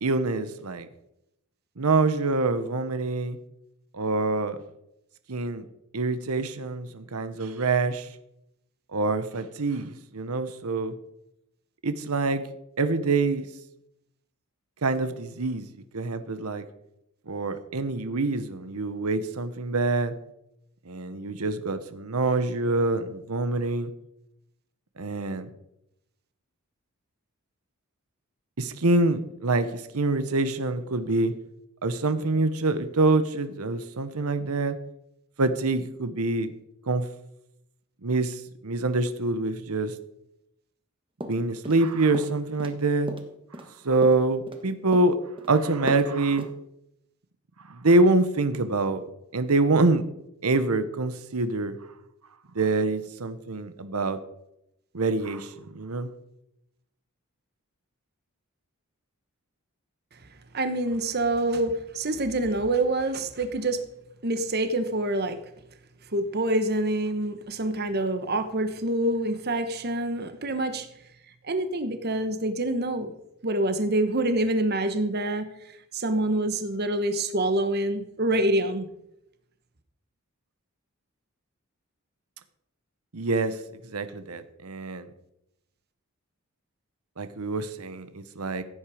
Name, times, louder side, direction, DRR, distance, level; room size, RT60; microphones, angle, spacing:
voice 1, 0.0-0.9 1.8-3.4 3.9-4.6 5.3-5.7 5.9-8.1 8.9-10.9 11.8-12.4 12.8-13.5 14.8-15.6 15.9-16.6 17.3-20.2 20.9-23.9 25.0-25.5 28.6-31.3 31.8-34.8 35.4-36.5 36.9-37.0 38.0-40.0 41.3-43.1 43.8-45.2 45.5-46.5 47.7-49.0 49.3-50.0 50.4-51.8 52.5-54.2 54.9-56.1 83.1-83.6 83.8-85.1 87.2-88.6, right 3 dB, 90° right, 11 dB, 0.9 m, -25 dB
sound 1, 41.2-41.9 42.1-42.8 43.1-44.6 44.9-45.5 45.9-46.1 46.4-46.5, right 1 dB, 25° right, 1.3 m, -36 dB
voice 2, 60.5-63.8 64.2-65.4 66.1-70.9 71.4-73.1 73.4-78.9, right 1 dB, 45° right, 9 dB, 1.1 m, -26 dB
15.5 x 8.9 x 4.9 m, 0.83 s
head